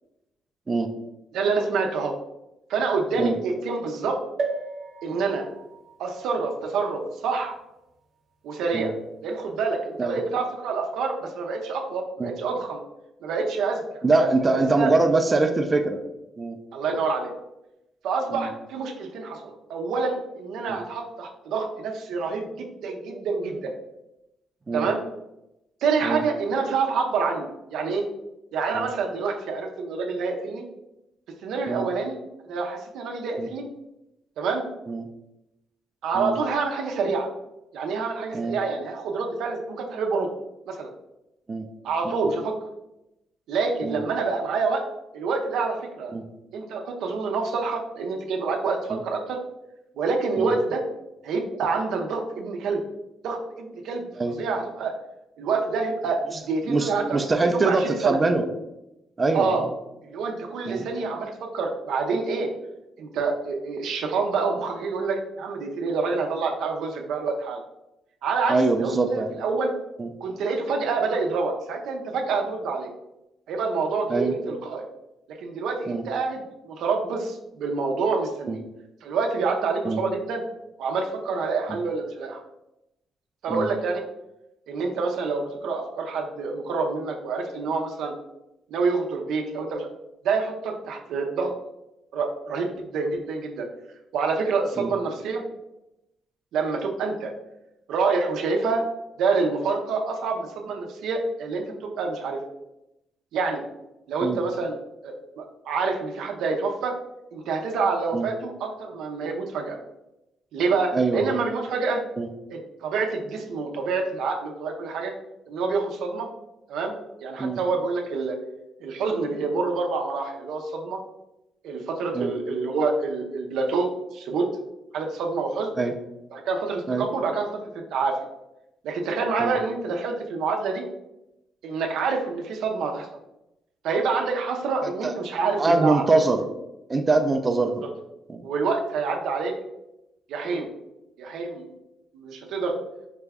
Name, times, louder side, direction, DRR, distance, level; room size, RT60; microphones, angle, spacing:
voice 1, 1.3-2.1 2.7-4.2 5.0-5.4 6.0-7.6 8.4-8.9 9.2-12.8 13.2-14.9 16.7-17.3 18.0-23.7 24.7-25.0 25.8-28.0 28.5-30.7 31.4-32.2 32.4-33.6 34.4-34.7 36.0-37.3 37.7-40.3 40.7-40.9 41.8-42.5 43.5-44.8 45.1-46.1 46.5-49.4 50.0-50.8 51.2-52.8 53.2-54.9 55.4-57.2 57.5-58.2 59.3-59.6 60.0-62.5 63.0-67.6 68.2-69.7 70.2-72.9 73.5-74.9 75.4-78.6 79.0-80.4 80.8-82.4 83.4-84.0 84.7-88.1 88.7-89.9 90.2-91.5 92.1-93.7 94.1-95.4 96.5-97.3 97.9-98.8 99.2-102.4 103.3-103.6 104.1-104.8 105.0-106.9 107.3-109.8 110.5-112.0 112.5-115.1 115.5-116.3 116.7-117.0 117.2-118.4 118.8-121.0 121.6-124.5 124.9-125.7 126.3-127.6 127.9-128.2 128.8-130.8 131.6-133.1 133.8-136.0 138.4-139.5 140.3-140.7 141.2-141.7 142.1-142.8, right 4 dB, 85° right, 2 dB, 0.6 m, -27 dB
sound 1, 4.4-8.1 8.7-8.8 9.0-9.1, right 4 dB, 60° right, 0.8 m, -36 dB
voice 2, 14.0-16.0 16.4-16.6 18.3-18.5 20.7-20.8 24.7-24.9 26.0-26.2 28.7-28.9 31.7-31.9 33.4-33.5 34.9-35.1 36.1-36.4 38.3-38.6 41.5-41.6 42.0-42.3 43.8-44.0 46.1-46.2 48.9-49.0 50.4-50.6 54.2-54.3 56.7-58.5 59.2-59.7 60.7-60.8 68.5-69.3 70.0-70.1 74.1-74.3 75.9-76.0 78.5-78.6 79.8-80.0 81.7-81.8 83.5-83.7 94.8-94.9 104.2-104.4 108.1-108.3 110.9-111.4 112.2-112.3 117.4-117.6 122.1-122.3 125.8-125.9 126.9-127.1 129.4-129.6 134.8-135.1 135.6-136.5 136.9-137.8 138.3-138.4, right 3 dB, 30° right, 4 dB, 0.4 m, -23 dB
4.9 x 2.2 x 3.5 m, 0.90 s
cardioid pair, 90°, 0 cm